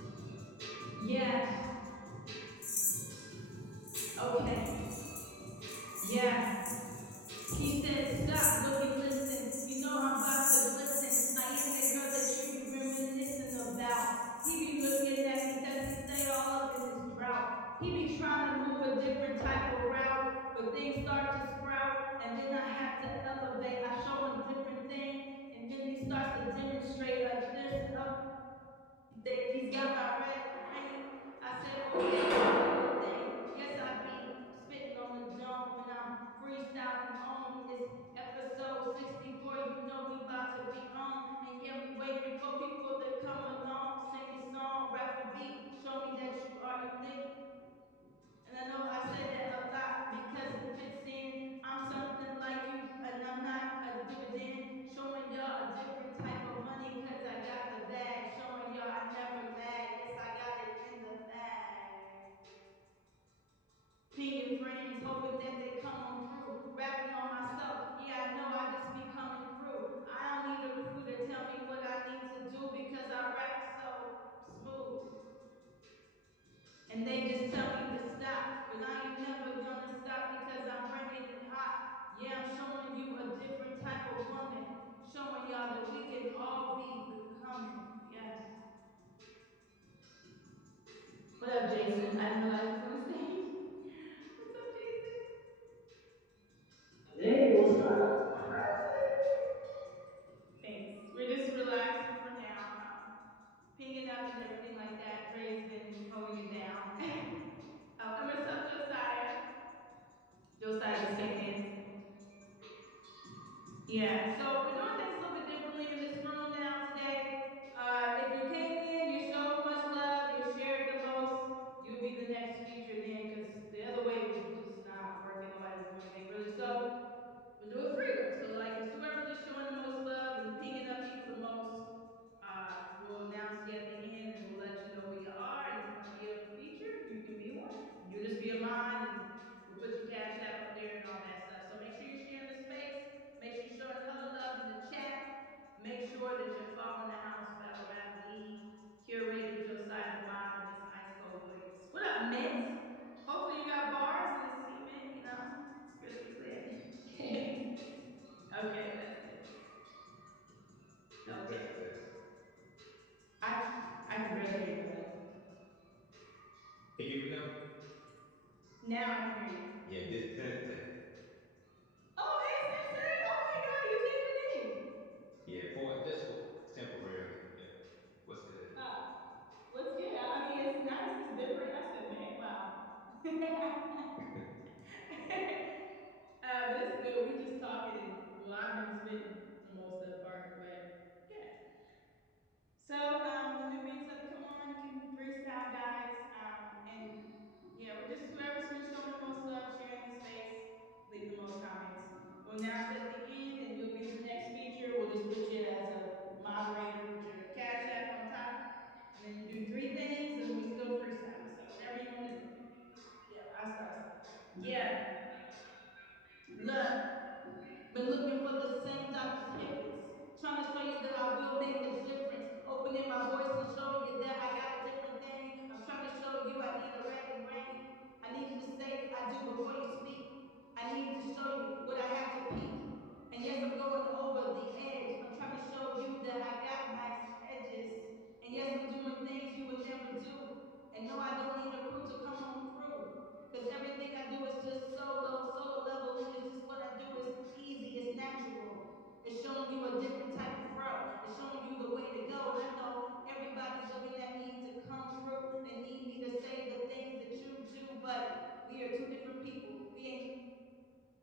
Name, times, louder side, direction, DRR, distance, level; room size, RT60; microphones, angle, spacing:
voice 1, 0.0-1.7 2.1-2.4 2.7-3.6 3.9-6.9 7.3-14.0 14.4-17.4 17.8-20.2 20.5-21.2 21.6-21.9 22.2-25.2 25.5-28.1 29.3-30.4 30.7-31.0 31.4-33.2 33.5-34.2 34.7-36.1 36.4-37.8 38.6-40.4 40.7-45.5 45.8-47.2 48.5-51.3 51.6-54.6 55.0-62.2 64.1-69.8 70.1-73.5 73.8-74.0 74.6-74.9 76.9-77.9 78.2-78.4 78.7-80.2 80.5-81.7 82.1-84.6 85.1-87.0 87.4-87.7 88.1-88.3 91.4-93.4 93.9-94.2 94.5-95.2 100.6-100.8 101.1-102.9 103.8-107.3 108.0-109.3 110.6-111.6 113.3-113.4 113.9-117.3 117.7-121.3 121.8-123.4 123.7-124.4 124.8-126.8 127.6-131.6 132.4-139.2 139.8-142.9 143.4-143.5 143.8-145.1 145.8-148.5 149.1-150.5 150.9-151.6 151.9-152.5 153.3-155.6 156.0-156.6 157.1-157.5 158.5-159.1 161.3-161.6 163.4-163.5 164.1-165.0 168.8-169.6 172.2-174.7 178.8-179.0 179.7-182.6 183.2-184.0 184.9-185.4 186.4-188.1 188.4-189.2 189.6-190.8 191.3-191.4 192.9-194.0 194.3-196.6 196.9-197.1 197.8-200.4 201.1-201.9 202.4-203.0 203.3-206.1 206.4-208.5 209.2-211.4 211.7-212.3 213.3-213.9 214.5-214.9 216.5-216.9 217.4-217.5 217.9-219.2 219.5-219.9 220.4-224.7 225.0-227.8 228.2-230.2 230.8-231.1 231.4-232.2 232.5-232.7 233.3-237.1 237.4-237.8 238.4-240.4 240.9-243.0 243.5-246.4 246.7-247.2 247.6-248.8 249.4-250.5 250.7-251.0 251.4-253.0 253.3-254.6 254.9-257.1 257.4-258.2 258.7-260.2, right 1 dB, 65° right, -5 dB, 0.6 m, -40 dB
sound 1, 2.6-2.9 3.2-3.3 3.9-4.2 4.5-16.8, left 3 dB, 90° left, 0.6 m, -37 dB
sound 2, 30.1-30.2 30.5-31.3 31.8-34.4, equal, ahead, 0.6 m, -34 dB
voice 2, 97.0-99.4, right 1 dB, 70° left, -9 dB, 1.1 m, -29 dB
voice 3, 161.3-162.0 167.0-167.5 169.8-170.9 175.5-177.8 178.3-178.8 184.3-184.4, left 1 dB, 40° left, -7 dB, 0.3 m, -44 dB
2.8 x 2.1 x 2.9 m, 2.2 s
head